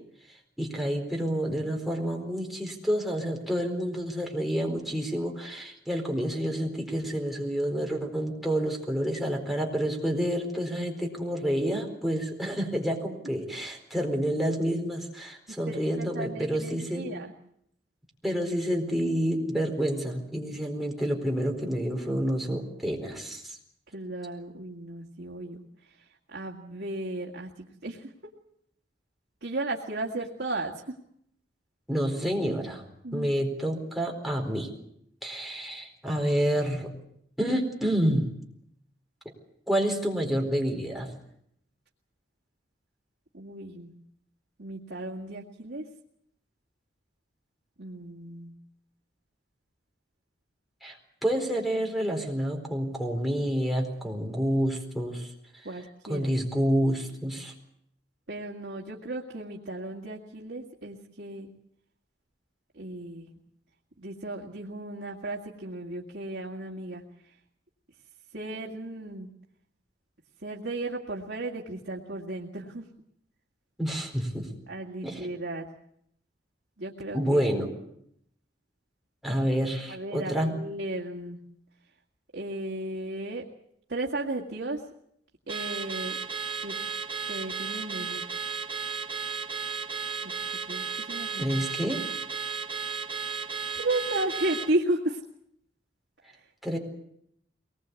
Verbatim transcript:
y caí, pero de una forma muy chistosa, o sea, todo el mundo se reía muchísimo y al comienzo yo sentí que se me subió, me fueron todos los colores a la cara, pero después de ver toda esa gente como reía, pues ya como que terminé en las mismas Te, te sonriéndome, pero sonreír sí, se- enseguida. pero sí sentí vergüenza. Inicialmente lo primero que me dio fue un oso tenaz. Claro, uy, no, sí, obvio. A ver, así que usted, que yo las quiero hacer todas. No, señora, me toca a mí. A ver, ¿cuál es tu mayor debilidad? Uy, mi talón de Aquiles. Mm, Puede ser eh, relacionado con comida, con gustos, con cualquiera. disgustos. Pero no, yo creo que mi talón de Aquiles es que eh, dijo, dijo una frase que me envió que a una amiga, ser, mm, ser de hierro por fuera y de cristal por dentro. Ah, literal. Yo creo que, Bueno, a ver, a ver, a otra. ver, mm, eh, tres adjetivos eh, que, que definen mi look. Uy, ¿qué, qué- qué son los ¿Tres qué? adjetivos? Tres adjetivos. Tres.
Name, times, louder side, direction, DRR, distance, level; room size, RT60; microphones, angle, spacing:
voice 1, 0.3-17.1 18.2-23.6 31.9-32.8 33.1-34.7 35.2-36.9 37.4-38.3 39.7-41.1 50.8-51.0 51.2-55.7 56.1-57.5 73.8-74.5 75.0-75.3 77.1-77.7 79.2-80.6 91.4-92.0 96.6-96.8, equal, ahead, 0 dB, 4.4 m, -29 dB
voice 2, 15.5-17.3 23.9-25.6 26.0-27.5 27.8-28.1 29.4-31.0 33.0-33.3 43.3-43.9 44.6-45.9 47.8-48.5 55.6-56.4 58.3-61.5 62.8-63.3 64.0-67.3 68.3-69.3 70.4-72.9 74.7-75.7 76.8-77.4 79.9-81.4 82.3-83.5 83.9-84.8 85.5-86.2 86.6-86.8 87.3-88.2 90.2-90.3 90.7-91.5 93.4-93.5 93.7-95.2 96.3-96.4, right 2 dB, 75° right, -1 dB, 2.2 m, -34 dB
Car / Alarm, 85.5-94.7, right 6 dB, 30° right, 1.1 m, -34 dB
23.0 x 20.5 x 8.3 m, 0.73 s
head